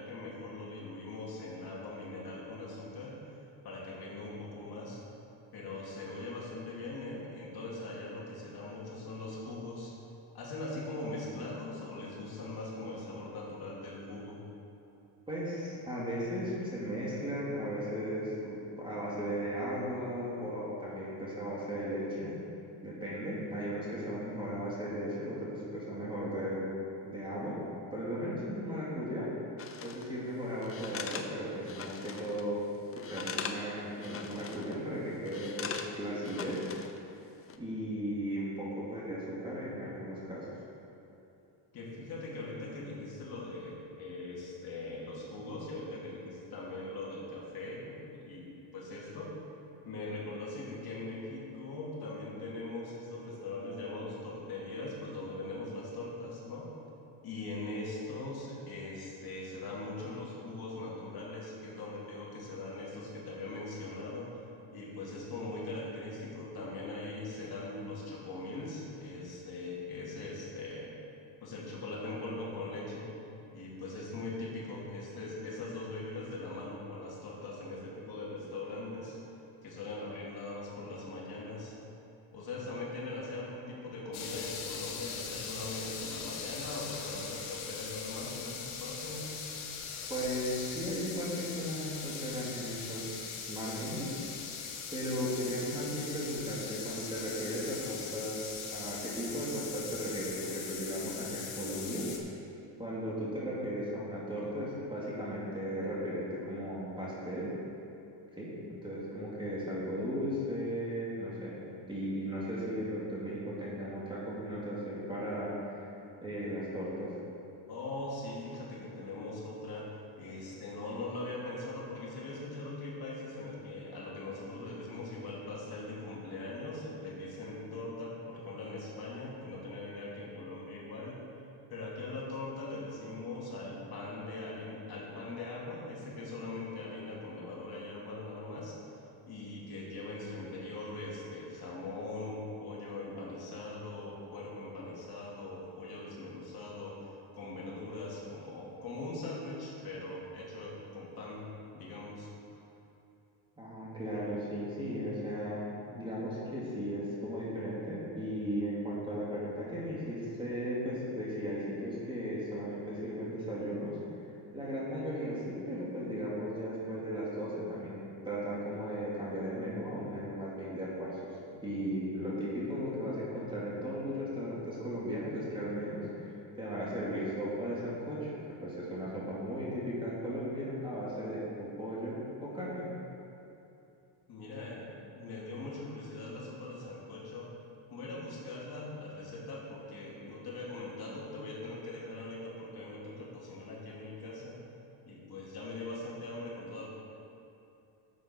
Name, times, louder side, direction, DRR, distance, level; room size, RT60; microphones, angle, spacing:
voice 1, 0.0-3.2 3.6-5.0 5.5-9.9 10.3-14.4 41.7-49.3 49.8-56.7 57.2-64.5 64.7-70.9 71.4-73.1 73.5-79.2 79.6-81.7 82.3-89.3 117.7-131.2 131.7-138.8 139.3-151.4 151.7-152.6 184.3-187.5 187.9-194.6 195.1-196.9, left 2 dB, 50° left, -5 dB, 2.6 m, -41 dB
voice 2, 15.3-22.3 22.8-26.6 27.0-27.6 27.9-29.3 29.8-32.6 32.9-36.6 37.6-40.5 90.1-94.1 94.9-102.1 102.8-107.5 108.3-111.5 111.9-115.8 116.2-117.1 153.6-155.6 155.9-164.0 164.5-168.0 168.2-171.2 171.6-178.3 178.6-182.9, equal, 10° right, -7 dB, 2.4 m, -36 dB
sound 1, 29.6-30.1 30.6-32.5 32.7-33.7 34.0-34.8 35.3-37.0 37.3-37.6, left 6 dB, 30° left, 0.6 m, -41 dB
sound 2, 84.1-102.2, left 6 dB, 80° left, 1.6 m, -41 dB
12.5 x 7.4 x 4.5 m, 2.8 s
cardioid pair, 135°, 48 cm